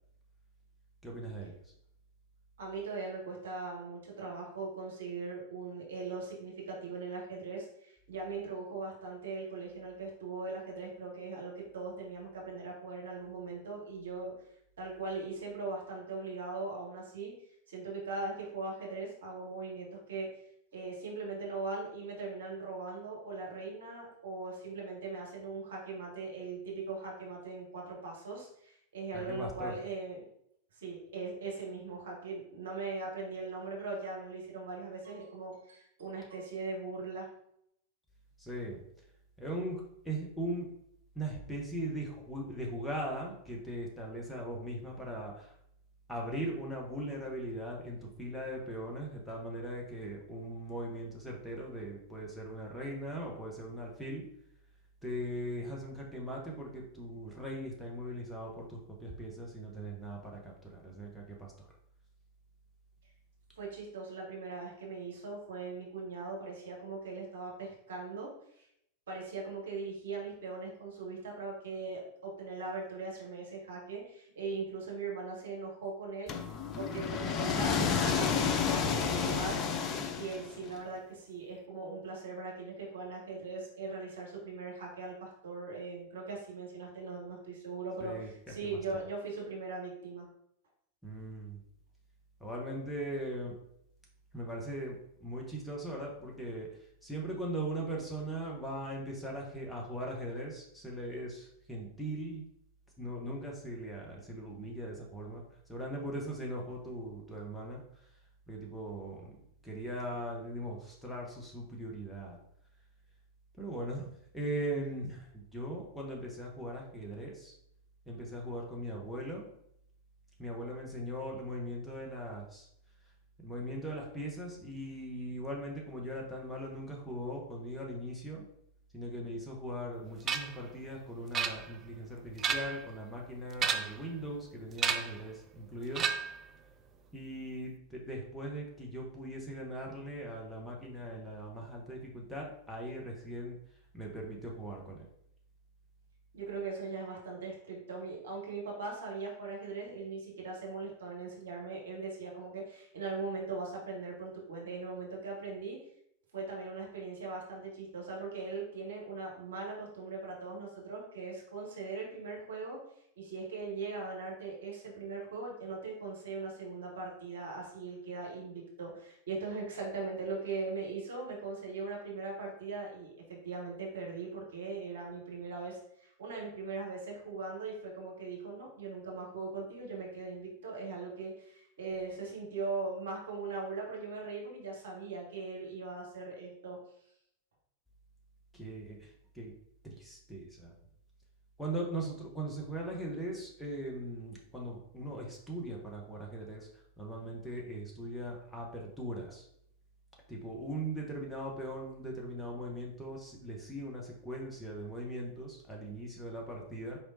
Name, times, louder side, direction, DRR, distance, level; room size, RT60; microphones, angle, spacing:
voice 1, 1.0-1.5 29.1-29.8 38.4-38.8 39.4-40.7 41.1-45.5 46.1-54.2 55.0-61.7 88.0-88.8 91.0-91.6 92.4-93.6 94.3-102.4 103.0-105.4 105.7-108.1 108.5-109.3 109.6-112.4 113.6-117.5 118.1-119.5 120.4-122.7 123.4-128.4 128.9-136.0 137.1-143.6 143.9-145.1 188.5-189.1 189.3-189.5 189.8-190.7 191.6-196.7 197.0-199.5 200.3-207.0, right 1 dB, ahead, -3 dB, 0.9 m, -40 dB
voice 2, 2.6-14.3 14.8-17.3 17.7-20.4 20.7-30.2 30.7-37.3 63.6-68.7 69.1-76.4 76.8-79.6 80.2-90.3 146.3-155.8 156.3-162.8 163.2-186.8, right 4 dB, 60° right, -1 dB, 1.2 m, -40 dB
sound 1, 76.3-80.7, left 6 dB, 30° left, 0.5 m, -31 dB
sound 2, 130.3-130.6 131.3-131.9 132.3-132.9 133.5-134.1 134.8-135.2 135.9-136.4, right 6 dB, 25° right, 0.3 m, -32 dB
4.3 x 3.3 x 2.7 m, 0.73 s
figure-of-eight pair, 90°, 0 cm